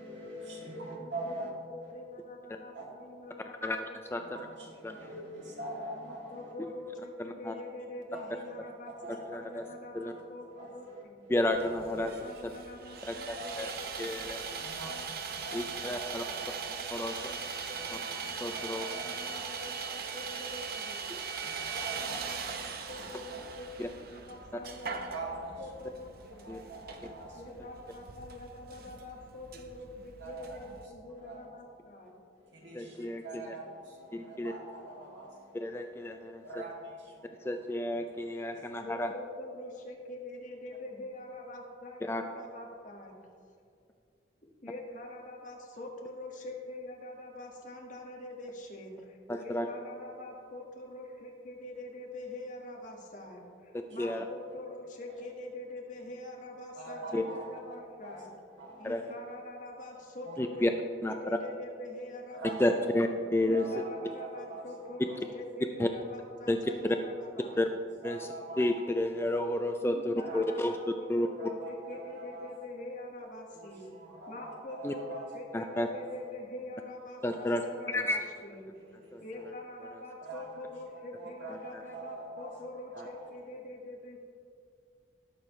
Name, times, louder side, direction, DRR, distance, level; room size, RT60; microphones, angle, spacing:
voice 1, 0.0-1.5 1.8-1.9 2.7-2.8 4.2-6.5 8.1-8.3 9.0-9.7 10.1-10.2 10.5-11.7 12.0-12.2 13.3-17.2 17.6-19.4 19.8-20.4 21.1-22.2 23.3-23.4 25.1-25.8 26.4-27.6 30.2-31.5 32.4-35.7 36.2-37.5 38.2-38.7 53.9-54.1 56.7-57.4 58.0-58.3 58.5-59.0 60.2-60.4 62.4-62.5 63.3-64.6 65.1-65.2 68.0-69.2 70.2-70.4 71.4-72.5 73.5-75.3 75.7-76.0 77.2-77.3 78.7-79.5 80.2-80.5 81.2-82.5 82.9-83.2, right 2 dB, 75° right, -3 dB, 2.5 m, -45 dB
voice 2, 0.7-5.1 6.0-11.2 11.9-16.1 16.7-21.1 21.7-26.5 27.3-32.1 38.8-43.1 44.6-58.3 58.8-63.0 63.4-67.6 69.8-73.8 74.3-78.6 79.2-84.2, left 1 dB, 45° left, 0 dB, 1.5 m, -45 dB
voice 3, 3.5-4.2 4.8-4.9 7.2-7.5 9.3-9.6 9.9-10.1 11.3-12.1 12.4-12.5 13.1-13.7 14.0-14.4 15.5-16.2 16.9-17.1 18.4-18.9 23.8-23.9 26.5-26.6 32.7-33.5 34.1-34.5 35.5-36.4 37.4-39.1 42.0-42.2 49.3-49.7 54.0-54.2 57.1-57.2 58.8-59.0 60.4-60.7 61.0-61.1 62.6-63.7 65.8-65.9 66.5-66.6 67.6-67.7 68.0-68.3 68.6-70.7 71.1-71.3 74.8-74.9 75.5-75.9 77.2-77.6 77.9-78.3 79.1-79.2 81.5-81.8 83.0-83.1, left 1 dB, 15° left, 5 dB, 0.3 m, -31 dB
Sawing, 11.5-30.9, right 5 dB, 55° right, 0.7 m, -40 dB
19.0 x 6.4 x 3.1 m, 2.3 s
head